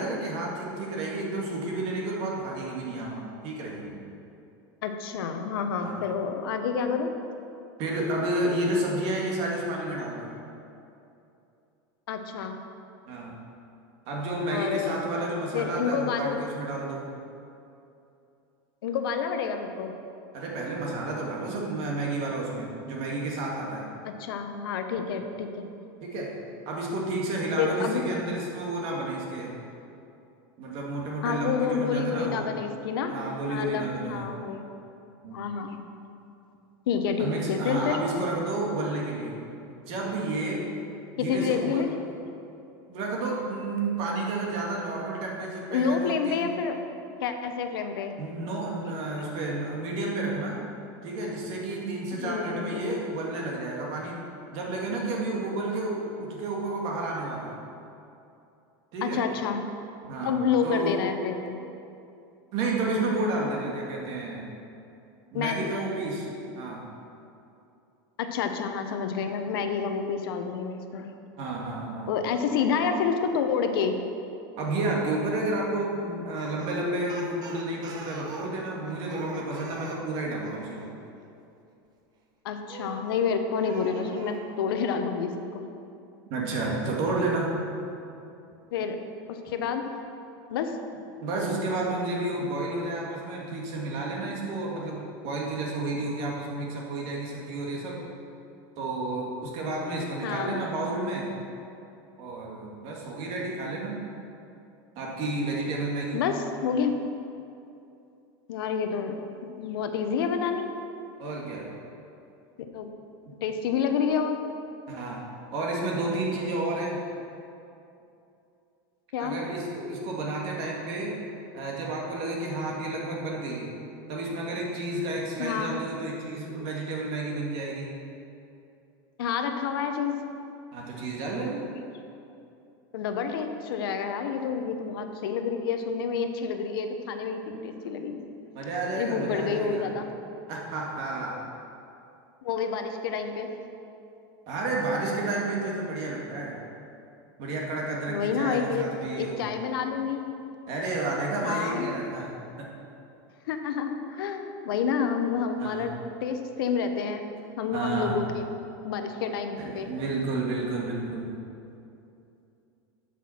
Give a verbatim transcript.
हाँ ठीक ठीक रहेगी, एकदम सूखी भी नहीं रहेगी और बहुत भागेगी भी नहीं, हाँ ठीक रहेगी। अच्छा हाँ हाँ, फिर हाँ। वो आगे क्या करूँ? फिर अब ये जो सब्जियां है ये सारी इस पानी में डाल दो। अच्छा। हाँ। अब जो मैगी के और साथ वाला जो फिर मसाला आता है इनको वो काट के उबाल, उसमें डाल दो। इनको उबालना पड़ेगा मेरे को? अरे पहले मसाला तो डालो सब मै- मैगी वाला उसमें जो मैगी के साथ आता है। अच्छा हाँ ठीक है ठीक है। ठीक है। अब इसको ठीक से हिला लो फिर जिससे कि अब, अंदर इसमें वो ना बने इसके, मतलब मोटे मोटे हाँ वो लम्ब वो जो बन गोली जाते हैं ना। गोली ना बने इसकी ना? हाँ गोली हाँ गोली ना लम बने, हाँ हाँ। वही। हाँ हाँ ठीक है अब ठीक मिक्स, है, फिर हाँ अब फिर इसको रख दो उबलने के लिए। जब ये कितनी धीरे से देर के ऊपर लिए? रख दो, हम्म, पानी का अगर ज्यादा नॉर्मल टेम्परेचर पे है लो तो फ्लेम पे या तीन। फिर कैसे फ्लेम पे? नो न- उस पे मीडियम पे रखना। ठीक है, जिससे कि तीन से चार ठीक है मिनट में ठीक ये है। उबलने लग जाएगा पानी। जब लगे ना कि अभी उबल के उठ के ऊपर को बाहर आने वाला है। ठीक है। अच्छा अच्छा, तब हाँ लो तो कर देना है फ्लेम? नहीं तो इसमें वो डाल देना, क्या कहते हैं, मैगी का वो पीस। हाँ अच्छा अच्छा हाँ, समझ गई मैं, मैगी का वो पीस डाल दूंगी मैं इसमें। हाँ हाँ हाँ। और ऐसे सीधा या फिर उसको तोड़ के? अब ये आपके ऊपर है, अगर आपको लंबे लंबे नूडल नहीं पसंद है तो तोड़ देना, मुझे तो लंबे पसंद है, मैं तो पूरा ही डालूंगा उसके ऊपर। अच्छा नहीं, मेरे को नहीं पूरी पसंद, मैं तोड़ के डालूंगी इसको। अच्छा तो तोड़ लेना। फिर उसके बाद बस? बस उसके बाद में जब ये बॉईल हो जाए आपस में ठीक से मिला लेना इसको, मतलब बॉईल तो जैसे हुई नहीं होगी आपस में मिक्सअप हो ही जाएगी सब्जी और ये सब। तो उसके बाद में इसको निकाल हाँ। लेना बाउल में, और बस हो गई रेडी, खा लेना आपकी वेजिटेबल मैगी। बस हो गया? यार ये तो बहुत इजी है बनानी। और क्या। ये तो टेस्टी भी लग रही है। और हाँ और इसमें दो तीन चीजें और हैं। क्या? अगर इसको इसको बनाते टाइम पे अ, जब आपको लगे कि हाँ अब ये लगभग बन गई है, तब इसमें अगर एक चीज का एक स्लाइस डाल हाँ दो तो एक चीज वेजिटेबल मैगी बन जाएगी। हाँ, रखा हुआ है चीज। हाँ तो चीज डाल लेना। तो डबल टेस्ट हो जाएगा यार, ये तो ये तो बहुत सही लग रही है, सुनने में ही अच्छी लग रही है, तो खाने में कितनी टेस्टी लगेगी। मजा आ मेरी जाएगा, भूख बढ़ मजा आ गई और जाएगा। ज्यादा, वो भी बारिश के टाइम पे। अरे बारिश के टाइम पे तो ऐसा बढ़िया लगता है, बढ़िया कड़क अदरक की वही ना, चाय के एक साथ में ये एक हो। चाय बना लूंगी। अरे वाह देखा, मैं यही हाँ। कह रहा था। वही ना, हम हमारा हाँ टेस्ट सेम रहते हैं, हम हम लोगों हाँ। की बारिश के टाइम पे। बिल्कुल बिल्कुल बिल्कुल।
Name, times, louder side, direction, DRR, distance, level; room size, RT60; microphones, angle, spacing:
voice 1, 0.0-3.9 5.8-6.0 7.8-10.3 13.1-13.4 14.1-17.0 20.3-23.9 26.0-26.3 26.7-29.5 30.6-32.5 33.1-34.3 35.2-35.4 37.2-39.4 39.7-40.7 41.2-41.8 42.9-46.5 48.2-50.6 51.0-54.2 54.5-57.5 58.9-59.2 60.0-60.4 60.6-61.0 62.5-64.5 65.3-66.3 66.6-66.8 71.4-72.1 74.6-80.9 86.3-87.5 91.2-98.0 98.8-101.3 102.2-104.1 105.0-106.2 111.2-111.7 114.9-115.2 115.5-117.0 119.2-121.2 121.5-123.7 124.1-127.9 130.7-131.7 138.6-139.8 140.5-141.4 144.5-146.6 147.4-149.4 150.7-152.3 152.6-152.7 155.6-155.9 157.7-158.2 159.6-161.3, right 2 dB, 55° right, -2 dB, 2.0 m, -31 dB
voice 2, 4.8-7.1 12.1-12.6 14.5-15.0 15.5-16.4 18.8-19.9 24.0-25.7 27.6-28.0 31.2-33.2 33.5-34.6 35.3-35.8 36.9-38.0 41.2-41.9 45.7-46.8 47.2-48.2 52.2-52.9 59.0-59.6 60.2-61.6 65.3-65.7 68.2-71.1 72.1-74.0 82.4-85.6 88.7-89.0 89.3-89.8 90.5-90.8 100.2-100.6 106.1-106.9 108.5-109.2 109.6-110.7 112.6-112.9 113.4-114.4 119.1-119.4 125.4-125.8 129.2-130.2 132.9-138.3 138.9-140.1 142.4-143.5 148.1-148.9 149.2-150.3 151.4-151.9 153.5-155.9 156.2-157.2 157.6-158.5 158.8-159.9, left 6 dB, 90° left, 6 dB, 0.8 m, -29 dB
Speech, 76.4-80.7 82.7-83.1 83.6-84.5, right 3 dB, 35° right, 1.0 m, -43 dB
11.5 x 6.0 x 4.3 m, 2.7 s
supercardioid pair, 140°, 12 cm